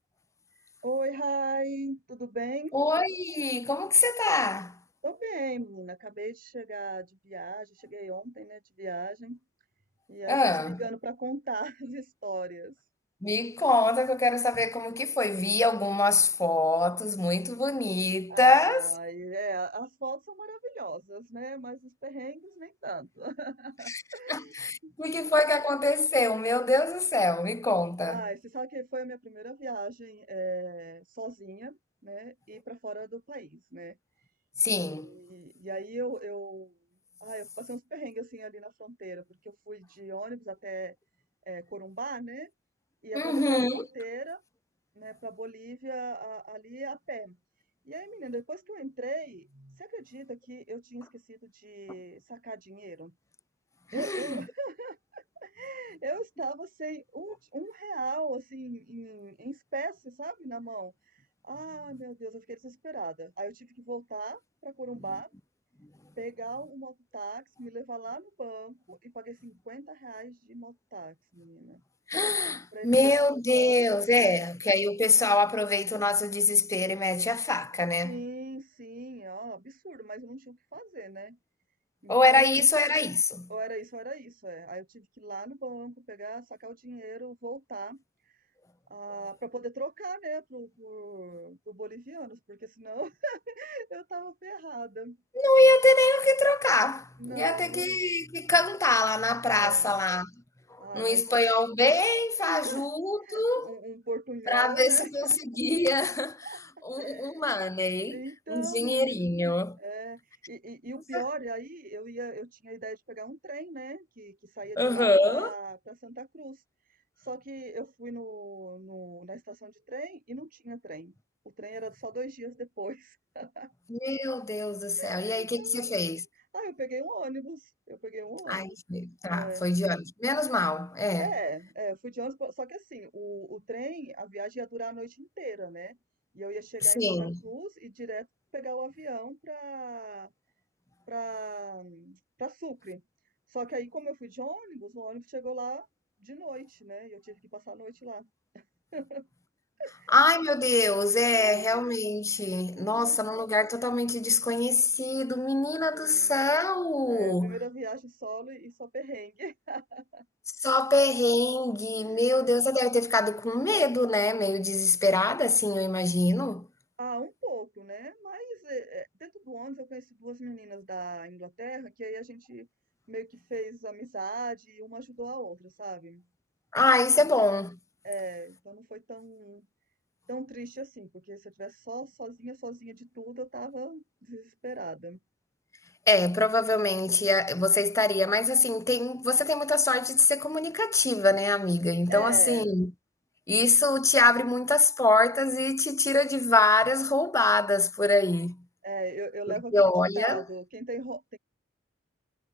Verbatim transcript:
Oi, Rai, tudo bem? Oi, como que você tá? Tô bem, menina. Acabei de chegar de viagem, cheguei ontem, né, de viagem, e aí tô te Ah, ligando pra contar as histórias. me conta que eu quero saber como que foi. Vi algumas fotos muito bonitas. Ai, é, as fotos são maravilhosas, né? Mas os perrengues nem tanto. O que foi que aconteceu? Meu Deus do céu, me conta. Ai, você sabe que foi a minha primeira viagem é, sozinha, né? E para fora do país, né? Sim, E, e aí eu, eu, ai, eu passei uns perrengues assim ali na fronteira, porque eu fui de ônibus até é, Corumbá, né? E atravessar a uhum, fronteira, né, para Bolívia a- ali a pé. E aí, menina, depois que eu entrei, você acredita que eu tinha esquecido de sacar dinheiro? Eu, eu, eu estava sem um, um real, assim, em, em espécie, sabe, na mão. Ai, meu Deus, eu fiquei desesperada. Aí eu tive que voltar para Corumbá, pegar um mototáxi, me levar lá no banco e paguei cinquenta reais de mototáxi, menina, para ir para esse meu lugar. Deus, é, que aí o pessoal aproveita o nosso desespero e mete a faca, né? Sim, sim, ó, absurdo, mas eu não tinha o que fazer, né? Ou Então, era isso ou era isso. ou era isso, ou era isso, é. Aí eu tive que ir lá no banco, pegar, sacar o dinheiro, voltar, ah, para poder trocar, né, pro, por, por bolivianos, porque senão eu tava ferrada. Não ia ter nem o que trocar. Ia ter Não, que, não, que cantar lá na praça, é. lá, Ah, num mas espanhol bem fajuto. um, um Para portunhol, ver né? se conseguia um, um money, um Então, menina, dinheirinho. é, e, e, e o pior, e aí eu ia, eu tinha a ideia de pegar um trem, né, que, que saía de lá Aham. para para Santa Cruz. Só que eu fui no, no- na estação de trem e não tinha trem. O trem era só dois dias depois. Meu Deus do céu. E aí, o que que você fez? Ah, eu peguei um ônibus. Eu peguei um Ai, ônibus. foi- tá, É, foi de ônibus. Menos mal, é. é, é, eu fui de ônibus, só que assim, o, o trem, a viagem ia durar a noite inteira, né? E eu ia chegar em Santa Sim. Cruz e direto pegar o avião para para para Sucre. Só que aí, como eu fui de ônibus, o ônibus chegou lá de noite, né? E eu tive que passar a noite lá. Ai, meu Deus, é, realmente. Nossa, num Nossa, lugar totalmente desconhecido. Menina do sim. É, céu! primeira viagem solo e só perrengue. Só perrengue. Meu Deus, você deve ter ficado com medo, né? Meio desesperada, assim, eu imagino. Ah, um pouco, né? Mas é, é, dentro do ônibus eu conheci duas meninas da Inglaterra, que aí a gente meio que fez amizade e uma ajudou a outra, sabe? Ah, isso é bom. É, então não foi tão, tão triste assim, porque se eu tivesse só sozinha, sozinha de tudo, eu tava desesperada. É, provavelmente eh, você estaria, mas assim, tem, você tem muita sorte de ser comunicativa, né, amiga? Então, É, assim, isso te abre muitas portas e te tira de várias roubadas por aí. é, eu, eu levo Porque aquele olha, ditado, quem tem, ro-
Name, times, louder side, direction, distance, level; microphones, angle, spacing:
voice 1, 0.8-2.8 5.0-9.4 10.1-12.7 18.3-24.5 24.8-25.2 28.0-33.9 34.8-36.7 37.2-40.9 41.5-42.5 43.0-44.4 45.0-47.4 47.9-53.1 53.9-65.3 66.2-71.8 72.7-74.4 78.0-81.4 82.0-82.7 83.5-88.0 88.9-95.2 97.2-98.0 99.5-100.0 100.8-101.3 102.4-102.9 103.2-105.4 106.4-106.6 107.0-107.5 108.1-109.3 109.8-116.6 117.2-121.1 121.6-123.7 125.0-126.2 126.5-128.8 129.3-129.6 131.2-136.0 136.3-138.3 138.5-140.3 141.1-143.0 143.5-145.9 146.2-148.3 148.5-148.6 148.9-149.3 149.8-150.1 151.3-151.9 152.8-153.2 155.9-156.4 157.1-160.2 162.0-162.4 167.0-172.7 173.1-176.2 177.2-177.4 178.0-179.6 180.3-185.2 192.1-192.8 198.8-199.7 200.2-201.4, right 2 dB, 45° right, 2.4 m, -38 dB
voice 2, 2.7-4.7 10.3-10.8 13.2-18.8 23.9-24.0 24.3-28.2 34.6-35.1 43.1-43.8 53.9-54.3 72.1-78.2 82.1-83.5 95.3-100.3 100.8-103.7 104.5-106.5 106.8-108.2 108.5-109.8 111.1-111.2 114.8-115.5 123.9-126.2 128.5-131.3 137.0-137.4 150.1-157.6 160.6-166.7 176.7-177.8 186.1-192.9 193.5-198.6 199.7-200.4, left 2 dB, 15° left, 0.9 m, -25 dB
head